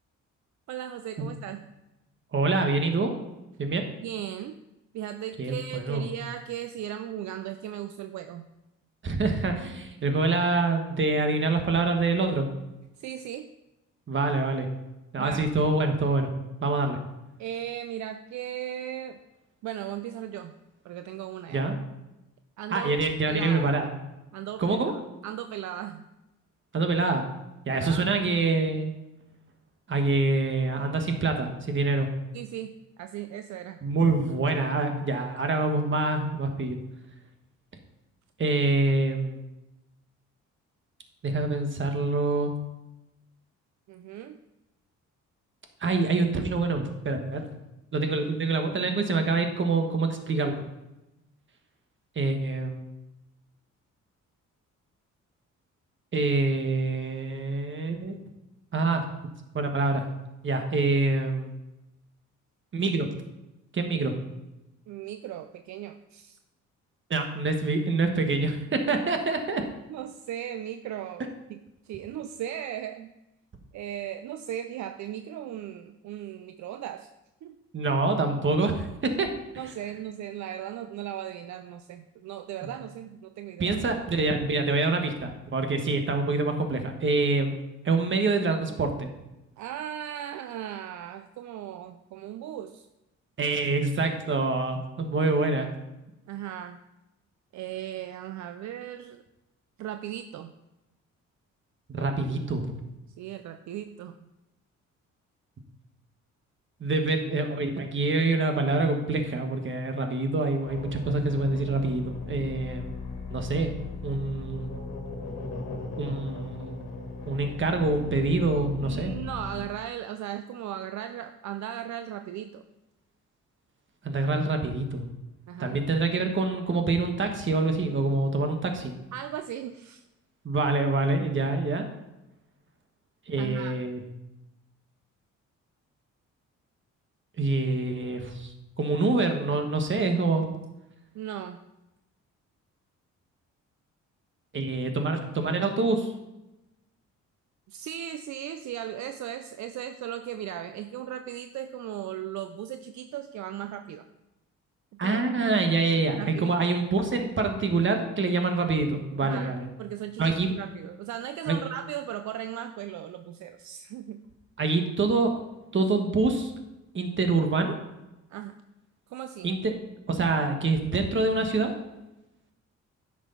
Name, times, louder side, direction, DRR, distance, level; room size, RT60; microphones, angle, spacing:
voice 1, 0.7-1.6 4.0-4.6 4.9-8.5 13.0-13.5 15.2-15.4 17.4-19.2 19.6-20.5 20.8-21.7 22.6-23.7 24.3-26.1 27.7-28.1 32.3-33.8 43.9-44.4 64.9-66.4 69.9-71.6 71.8-73.1 73.7-77.1 77.4-77.6 79.6-83.8 89.6-92.9 96.3-96.8 97.5-99.2 99.8-100.5 103.2-104.2 118.8-122.6 125.5-125.8 129.1-130.0 133.4-133.8 141.1-141.6 147.7-154.0 154.9-155.2 156.2-156.6 159.2-164.2 168.3-168.6 169.1-169.5, right 11 dB, 70° right, 9 dB, 0.5 m, -37 dB
voice 2, 2.3-3.1 3.6-3.9 5.4-6.1 9.0-12.5 14.1-14.7 15.1-16.3 16.6-17.0 21.5-21.7 22.7-23.9 24.6-24.9 26.7-27.3 27.7-28.9 29.9-32.1 33.8-36.8 38.4-39.4 41.2-42.5 45.8-47.5 47.9-50.6 52.1-52.8 56.1-58.2 58.7-59.0 59.5-60.1 60.4-61.5 62.7-63.1 63.7-64.1 67.1-69.6 77.7-79.3 83.6-87.6 87.8-89.1 93.4-95.7 101.9-102.7 106.8-112.9 113.3-113.8 114.0-114.8 116.0-116.9 117.3-119.1 124.0-125.1 125.6-128.9 130.4-131.9 133.3-134.0 137.4-138.5 138.8-140.5 144.5-146.1 155.0-159.7 160.2-160.5 161.5-161.6 164.6-165.3 165.7-166.5 166.9-167.7 169.4-169.6 170.1-171.7, right 3 dB, 40° right, 5 dB, 1.4 m, -26 dB
sound 1, 110.6-119.6, left 3 dB, 70° left, 1.8 m, -38 dB
10.0 x 6.3 x 3.9 m, 0.95 s
cardioid pair, 90°, 30 cm